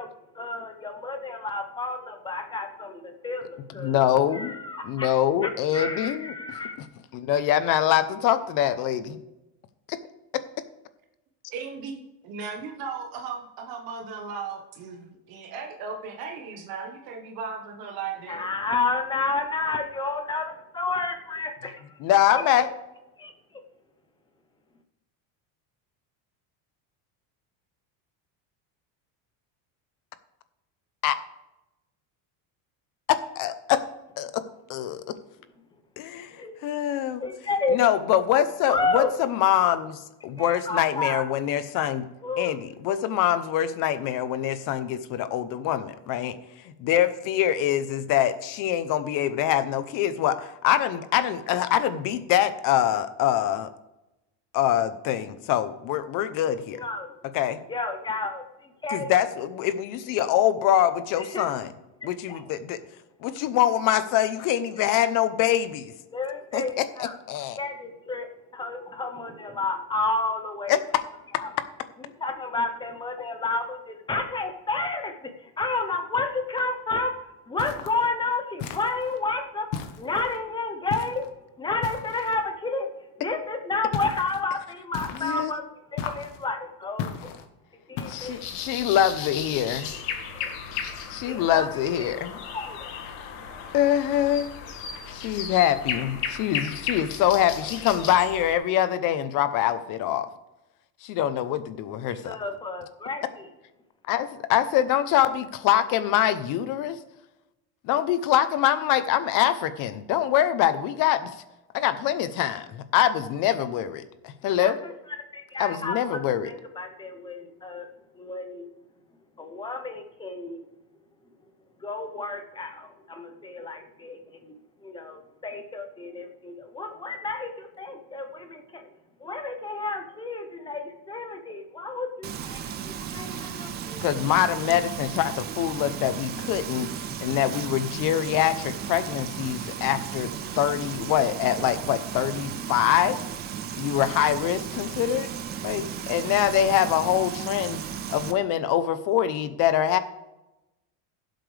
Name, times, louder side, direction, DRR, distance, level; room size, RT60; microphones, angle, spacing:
voice 1, 0.0-4.0 4.3-5.1 5.4-6.8 18.3-22.0 22.3-22.4 23.2-23.3 36.3-36.5 36.8-37.8 38.7-39.1 40.4-41.4 42.2-42.5 56.7-57.1 57.7-59.1 61.2-61.4 62.0-62.4 66.1-67.1 67.6-70.8 71.4-71.5 72.0-77.1 77.5-79.7 80.0-81.3 81.6-82.9 83.2-87.3 87.9-88.4 90.3-90.5 91.3-91.7 92.0-92.1 92.5-92.6 102.1-103.5 114.6-114.9 115.3-116.2 116.4-118.7 119.4-120.6 121.8-128.9 129.2-134.1, left 3 dB, 10° left, 6 dB, 0.8 m, -31 dB
voice 2, 3.8-4.5 4.8-6.3 7.1-9.2 9.9-10.0 22.0-22.7 31.0-31.1 33.1-33.8 34.2-34.4 34.7-35.2 36.0-36.3 36.6-37.2 37.7-42.0 42.4-46.4 46.6-53.7 54.5-56.8 57.3-57.6 58.9-61.7 62.0-62.8 63.2-65.9 66.5-67.6 70.7-71.0 85.2-85.5 88.0-89.9 91.1-92.2 93.7-94.5 95.1-100.3 101.0-102.4 104.1-107.0 107.8-111.3 111.7-114.8 115.6-116.5 134.0-136.9 137.2-143.2 143.8-145.3 145.6-147.8 148.1-150.0, left 11 dB, 45° left, 13 dB, 0.8 m, -24 dB
voice 3, 11.5-18.4, right 5 dB, 50° right, 3 dB, 1.3 m, -36 dB
sound 1, 77.6-78.1 78.6-79.2 79.7-80.4 80.9-81.3 81.8-82.4 83.9-84.4 84.9-85.5 86.0-86.5 87.0-87.5 88.0-88.5, left 7 dB, 85° left, 1.4 m, -35 dB
sound 2, 88.2-98.5, left 7 dB, 70° left, 1.7 m, -35 dB
Frying (food), 132.2-148.3, right 9 dB, 25° right, 0.3 m, -35 dB
17.0 x 7.8 x 3.4 m, 0.94 s
cardioid pair, 170°, 45 cm